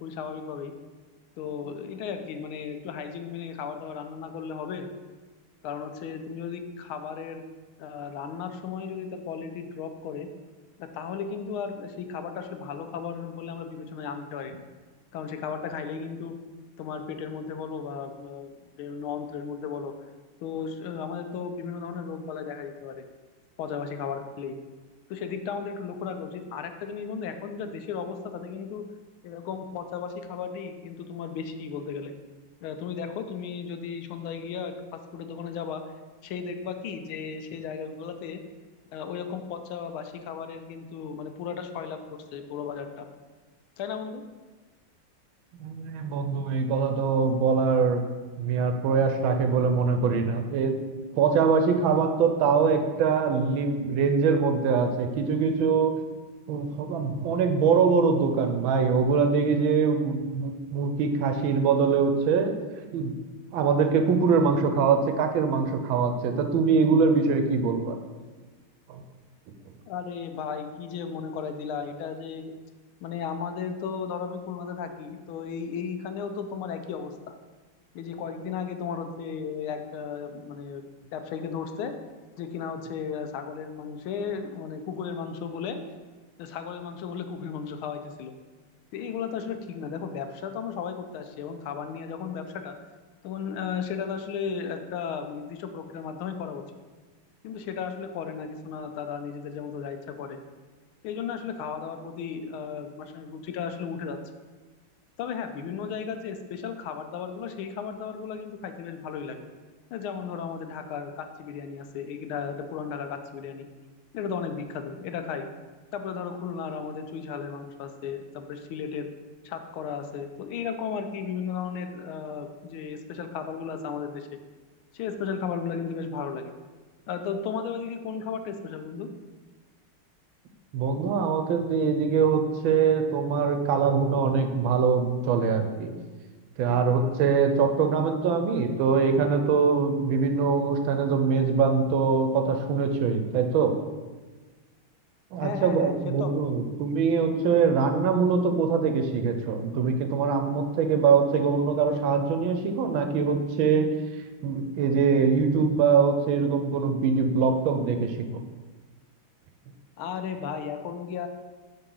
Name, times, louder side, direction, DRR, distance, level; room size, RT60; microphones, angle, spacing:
voice 1, 0.0-0.7 1.4-4.9 5.6-7.4 7.8-10.3 10.8-14.6 15.1-16.4 16.8-19.9 20.4-23.0 23.6-24.6 25.1-28.8 29.2-32.1 32.6-35.8 36.2-38.4 38.9-43.1 43.8-44.2 69.9-72.5 73.0-77.4 77.9-80.8 81.1-81.9 82.4-85.8 86.4-88.4 88.9-92.8 93.2-96.6 97.4-100.4 101.0-104.2 105.2-109.5 109.9-113.7 114.1-115.5 115.9-119.1 119.4-124.4 124.9-126.5 127.1-129.1 145.4-146.4 160.0-161.3, left 6 dB, 80° left, 7 dB, 1.4 m, -35 dB
voice 2, 45.6-48.1 48.4-50.8 51.2-55.9 56.5-62.5 62.9-63.1 63.5-68.0 68.9-69.0 130.7-135.9 136.6-143.8 145.3-153.9 154.4-158.4, right 5 dB, 80° right, 6 dB, 1.3 m, -23 dB
6.7 x 3.7 x 6.1 m, 1.3 s
omnidirectional pair, 2.3 m